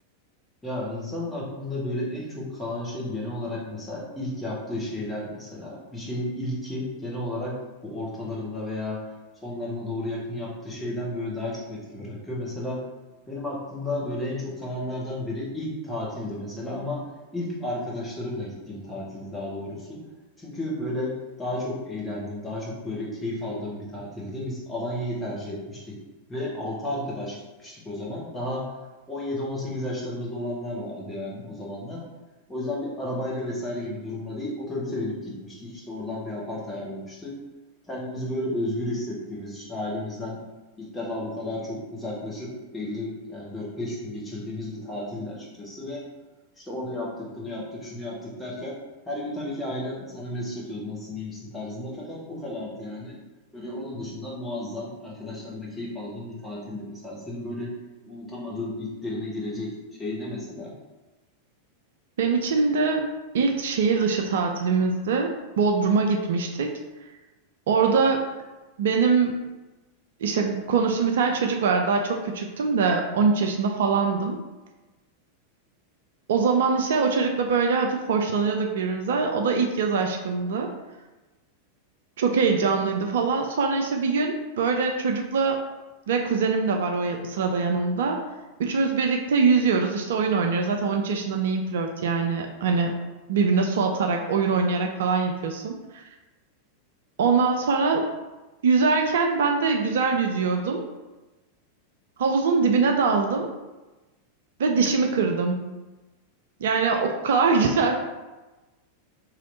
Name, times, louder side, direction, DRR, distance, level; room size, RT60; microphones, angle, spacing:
voice 1, 0.6-7.6 7.8-9.0 9.4-12.9 13.3-17.0 17.3-20.0 20.4-26.0 26.3-28.7 29.1-32.0 32.5-37.3 37.9-40.4 40.8-46.0 46.6-48.8 49.1-53.2 53.5-57.7 58.1-59.7 60.0-60.7, left 1 dB, 10° left, -6 dB, 1.2 m, -33 dB
voice 2, 62.2-66.7 67.7-68.3 68.8-69.4 70.2-74.4 76.3-80.7 82.2-85.6 86.1-88.2 88.6-92.9 93.3-96.1 97.2-98.1 98.6-100.9 102.2-103.5 104.6-105.7 106.6-107.9, right 4 dB, 60° right, 3 dB, 0.3 m, -23 dB
3.0 x 2.8 x 4.0 m, 1.1 s
figure-of-eight pair, 90°, 0 cm